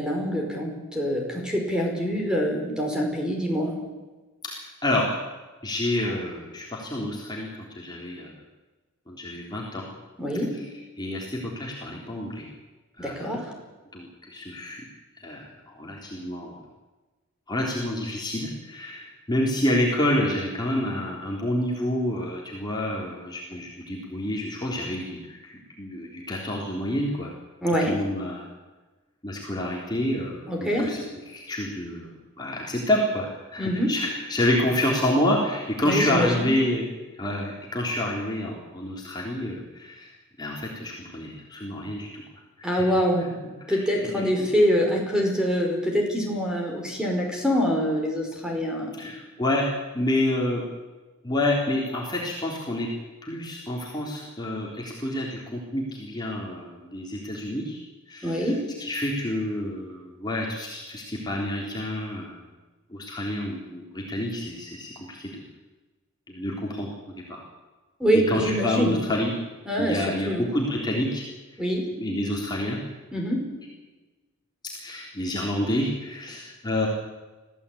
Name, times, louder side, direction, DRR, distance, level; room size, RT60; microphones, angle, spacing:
voice 1, 0.0-3.8 10.2-10.5 13.0-13.5 27.6-27.9 30.5-30.9 33.6-33.9 35.8-36.5 42.6-43.4 43.7-49.0 58.2-58.7 68.0-69.0 69.7-70.4 71.6-71.9 73.1-73.5, equal, 5° right, 0 dB, 5.2 m, -25 dB
voice 2, 4.4-5.1 5.6-8.3 9.1-9.9 11.0-12.5 13.0-13.4 13.9-14.8 15.2-16.6 17.5-27.3 27.8-28.5 29.2-31.0 31.3-32.1 32.4-36.9 37.2-40.1 40.4-42.2 42.6-43.3 43.6-44.5 49.0-49.7 49.9-50.6 51.2-52.9 53.2-57.8 58.1-58.5 58.8-62.5 62.9-65.5 66.3-67.4 68.1-69.3 69.8-71.2 71.9-72.8 74.6-76.9, left 1 dB, 20° left, -3 dB, 3.5 m, -28 dB
24.0 x 15.5 x 8.6 m, 1.2 s
head